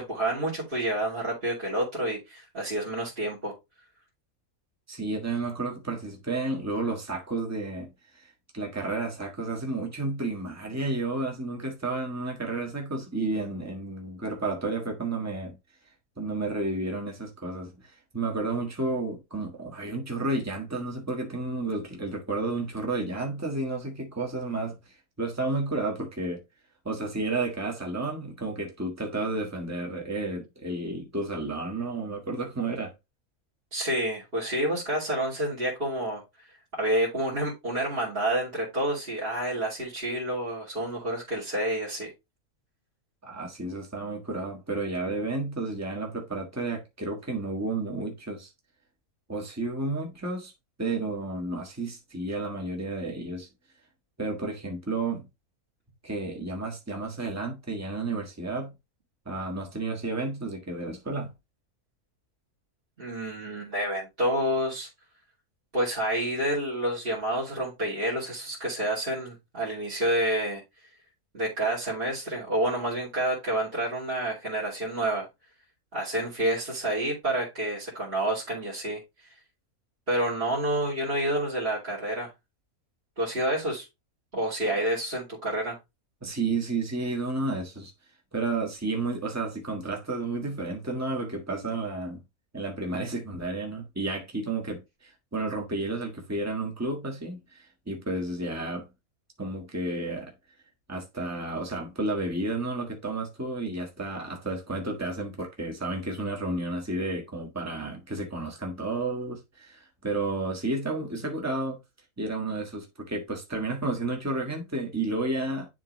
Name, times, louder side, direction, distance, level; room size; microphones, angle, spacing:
voice 1, 0.0-3.5 33.7-36.2 36.7-42.1 63.0-64.9 65.7-70.6 71.3-75.3 75.9-79.0 80.1-82.3 83.2-83.9 84.3-85.8, right 1 dB, 40° right, 3.0 m, -29 dB
voice 2, 4.9-15.6 16.2-26.4 26.8-32.9 43.2-48.5 49.3-50.5 50.8-53.5 54.2-55.3 56.0-58.7 59.2-61.3 86.2-87.9 88.3-92.2 92.5-98.9 99.4-100.3 100.9-111.8 112.2-115.7, right 2 dB, 10° right, 1.6 m, -31 dB
11.0 x 3.7 x 3.1 m
omnidirectional pair, 1.5 m